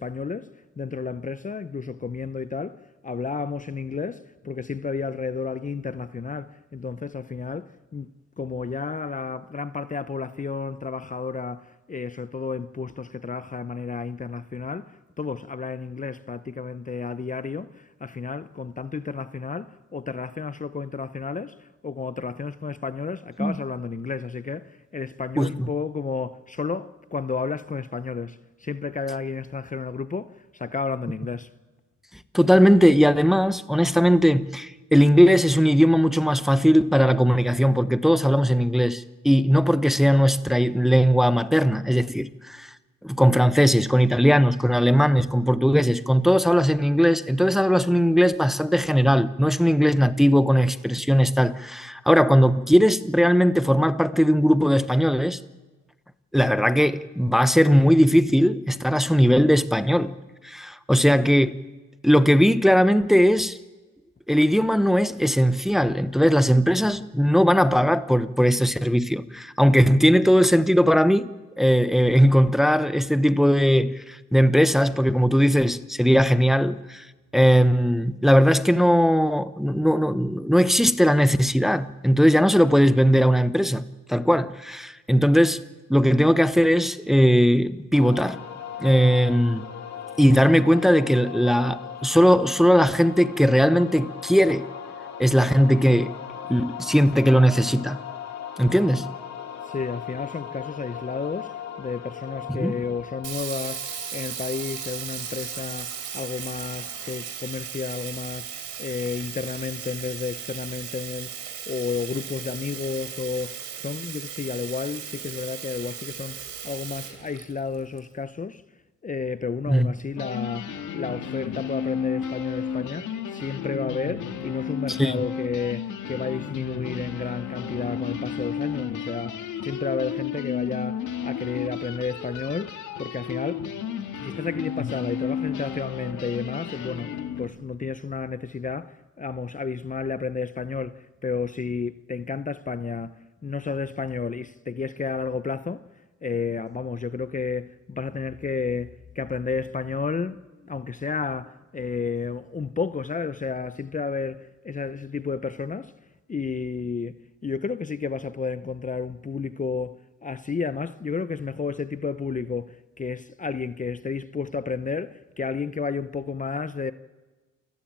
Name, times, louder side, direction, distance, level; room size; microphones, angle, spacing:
voice 1, 0.0-8.1 8.4-31.5 99.6-108.5 108.8-118.6 119.0-133.7 134.2-145.8 146.2-155.9 156.3-166.9, left 5 dB, 25° left, 0.8 m, -32 dB
voice 2, 25.4-25.7 32.3-42.7 43.0-55.4 56.3-60.1 60.4-61.6 62.0-63.6 64.3-71.3 71.6-77.0 77.3-85.6 85.9-88.4 88.8-89.6 90.2-94.7 95.2-96.1 96.5-98.0 98.6-99.1 102.5-102.7 119.7-119.9 125.0-125.2, equal, ahead, 0.9 m, -19 dB
secundo tempore processed, 87.9-107.2, left 8 dB, 60° left, 2.7 m, -39 dB
Sink (filling or washing), 103.2-118.0, right 9 dB, 75° right, 3.8 m, -36 dB
sound 1, 119.8-119.9 120.1-137.5, left 8 dB, 75° left, 2.2 m, -32 dB
28.5 x 15.0 x 8.9 m
cardioid pair, 90°, 30 cm